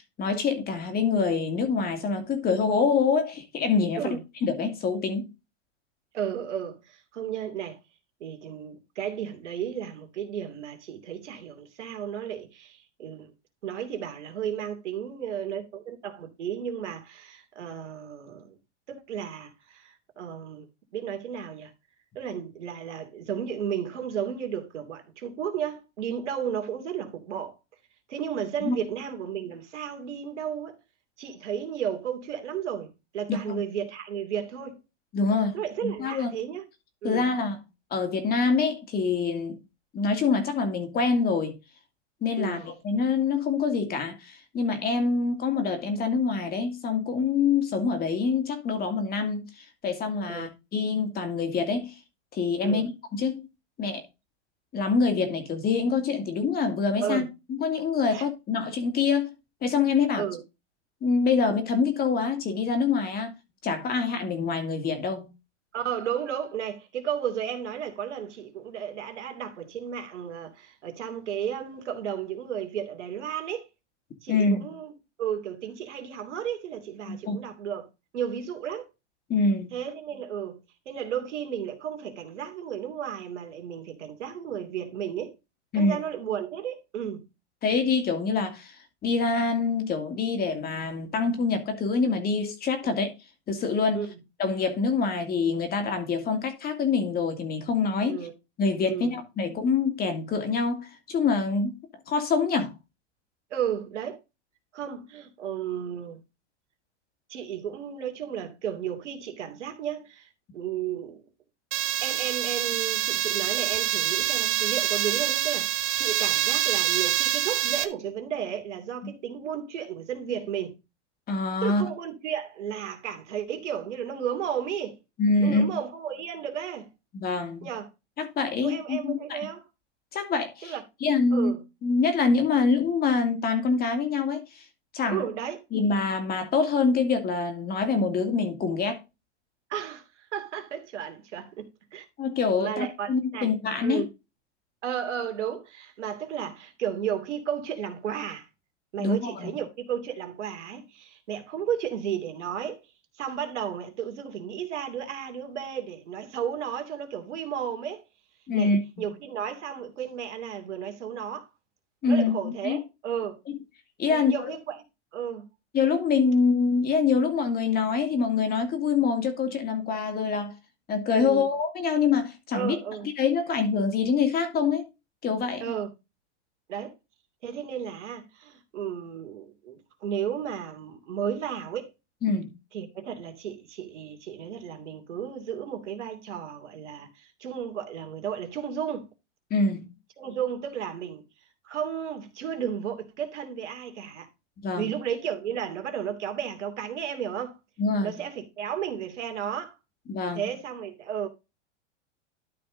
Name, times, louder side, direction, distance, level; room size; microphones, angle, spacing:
voice 1, 0.0-5.3 28.6-28.8 33.3-33.6 35.1-35.6 35.8-36.3 37.0-37.6 37.9-39.6 39.9-41.5 42.2-51.9 52.3-53.4 53.8-54.0 54.7-59.3 59.6-60.2 61.0-63.3 63.6-65.3 74.3-74.7 77.1-77.4 79.3-79.7 85.7-86.0 87.6-88.8 89.0-93.1 93.5-94.0 94.4-98.2 98.6-101.8 102.1-102.7 121.3-121.9 125.2-125.7 127.1-127.7 128.2-129.4 130.1-130.7 131.0-131.5 131.8-134.6 134.9-135.3 135.7-139.0 142.2-144.0 149.0-149.5 158.5-159.1 162.0-162.8 163.5-163.6 164.0-164.5 165.7-170.5 170.9-172.8 173.2-174.9 175.2-175.6 182.2-182.5 189.5-189.9 194.6-194.9 197.8-198.2 200.1-200.5, left 5 dB, 25° left, 2.6 m, -25 dB
voice 2, 6.1-7.8 8.2-13.3 13.6-18.6 18.9-20.7 20.9-21.7 22.1-27.5 28.1-30.8 31.2-34.8 35.5-36.6 37.0-37.3 42.4-42.7 50.3-50.5 52.6-52.9 57.0-57.3 58.1-58.3 60.2-60.4 65.7-73.7 74.2-74.9 75.2-77.9 78.1-78.9 79.7-80.6 80.9-85.3 85.7-87.2 92.8-93.0 93.9-94.1 98.1-98.3 98.9-99.2 103.5-104.2 104.7-106.2 107.3-111.2 112.0-120.7 121.6-125.0 125.4-126.9 127.6-127.9 128.6-129.6 130.6-130.8 131.3-131.6 135.1-135.6 139.7-142.1 142.6-143.5 143.8-144.1 144.8-148.5 148.9-152.8 153.2-158.0 158.5-158.7 159.0-161.5 162.1-163.4 164.1-164.8 165.1-165.5 171.2-171.5 172.5-173.1 175.6-175.9 176.7-177.0 177.4-181.9 182.7-189.1 190.2-191.2 191.6-194.3 194.8-197.6 198.0-199.8 200.3-201.3, right 9 dB, 80° right, 2.7 m, -33 dB
Electrical Noise High Tone, 111.7-117.8, right 13 dB, 35° right, 1.2 m, -26 dB
12.5 x 5.1 x 3.8 m
hypercardioid pair, 130°, 35 cm